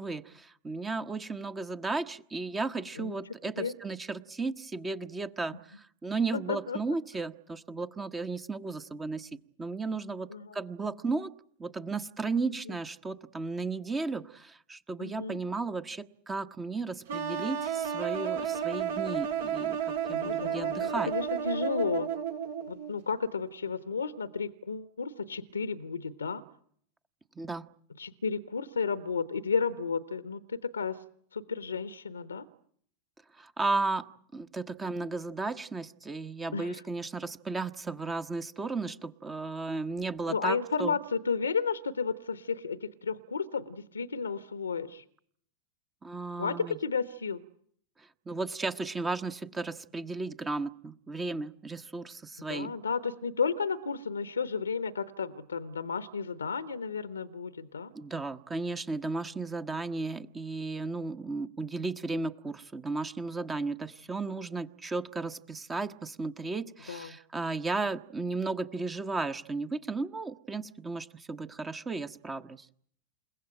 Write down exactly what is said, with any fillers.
Вы, у меня очень много задач, и я хочу вот Ничего это всё себе. начертить себе где-то, но не в блокноте, потому что блокнот я не смогу за собой носить, но мне нужно вот Мгм. как блокнот, вот одностраничное что-то там на неделю, чтобы я М. понимала вообще, как мне распределить свою свои дни и как я буду где Ну, это, отдыхать. конечно, тяжело. Вот, ну, как это вообще возможно? три курса, четыре будет, да? Да. четыре курса и работа, и две работы. Ну, ты такая супер женщина, да? А, м, ты такая многозадачность, и я боюсь, конечно, распыляться в разные стороны, чтоб, э, не было Ну, а так, что информацию ты уверена, что ты вот со всех этих трех курсов действительно усвоишь? Хватит у Ай. тебя сил? Ну, вот сейчас очень важно всё это распределить грамотно: время, ресурсы свои. Да, да, то есть не только на курсы, но еще же время как-то вот там домашние задания, наверное, будет, да? Да, конечно, и домашние задания, и, ну, м, уделить время курсу, домашнему заданию. Это всё нужно чётко расписать, посмотреть. Да. А, я немного переживаю, что не вытяну, ну, в принципе, думаю, что всё будет хорошо, и я справлюсь.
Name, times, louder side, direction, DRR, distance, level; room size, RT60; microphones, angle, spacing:
voice 1, 0.0-9.3 9.6-11.3 11.6-19.8 20.1-21.1 27.4-27.7 33.4-34.1 34.3-41.0 46.0-46.8 48.0-52.7 57.9-72.7, right 3 dB, 15° right, 10 dB, 1.1 m, -34 dB
voice 2, 6.3-7.0 10.3-10.6 12.6-12.8 15.0-15.4 20.1-22.1 22.7-26.4 28.0-31.0 31.3-32.5 36.5-36.8 40.3-45.0 46.4-47.4 52.4-57.9 66.9-67.2, left 5 dB, 75° left, 13 dB, 1.1 m, -33 dB
sound 1, 17.1-22.9, right 8 dB, 60° right, 2.0 m, -32 dB
29.0 x 16.5 x 9.0 m, 0.63 s
figure-of-eight pair, 90°, 0 cm